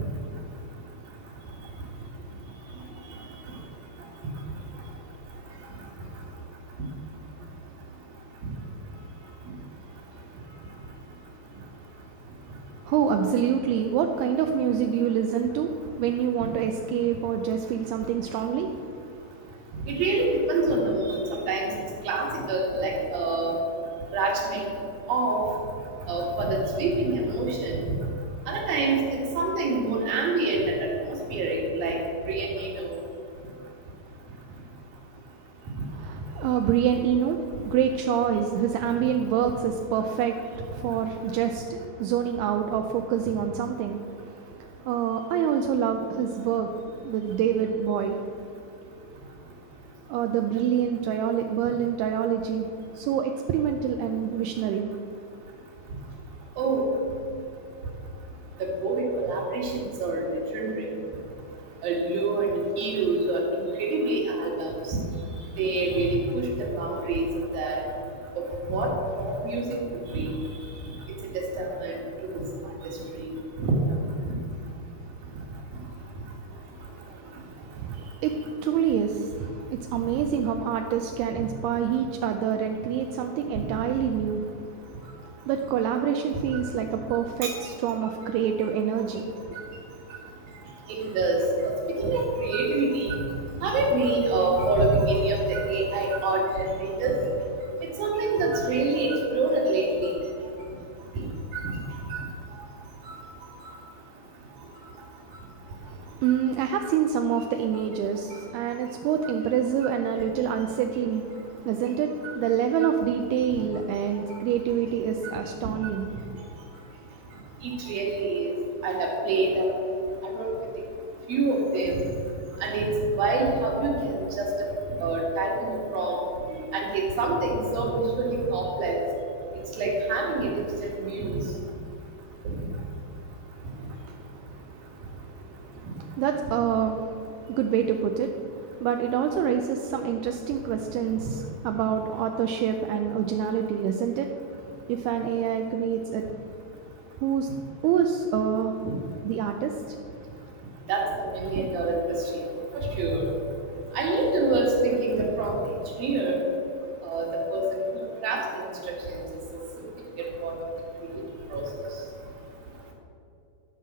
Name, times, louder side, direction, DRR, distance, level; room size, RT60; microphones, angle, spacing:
voice 1, 12.9-19.0 35.9-46.7 47.0-48.2 50.1-52.7 52.9-54.9 77.6-84.5 85.5-89.3 105.9-111.4 111.7-116.1 133.6-135.8 136.2-144.3 144.9-146.2 147.2-147.5 147.8-148.7 149.2-150.0, right 8 dB, 85° right, 4 dB, 2.6 m, -27 dB
voice 2, 19.9-21.7 22.1-23.5 24.1-24.6 25.1-25.4 26.1-28.0 28.5-30.9 31.3-32.0 32.3-33.0 56.6-56.8 58.6-60.9 61.8-63.5 63.8-65.0 65.6-67.3 67.5-67.8 68.4-68.9 69.2-69.7 70.1-70.3 71.3-72.0 72.2-72.4 73.1-73.3 73.6-73.8 87.4-87.5 87.9-88.0 90.9-91.4 91.6-93.2 93.6-97.2 98.0-100.1 101.1-101.3 101.6-101.8 102.1-102.2 103.0-103.2 112.2-112.4 114.1-114.2 117.6-118.5 118.8-119.7 120.2-120.5 121.3-122.0 122.6-122.9 123.2-124.5 125.0-126.2 126.7-129.0 129.8-131.4 148.9-149.0 150.9-152.0 152.8-153.3 153.9-155.6 156.0-156.4 157.0-159.2 160.2-160.6 161.5-161.6, right 3 dB, 65° right, -1 dB, 3.6 m, -26 dB
12.0 x 5.5 x 7.4 m, 2.7 s
omnidirectional pair, 4.5 m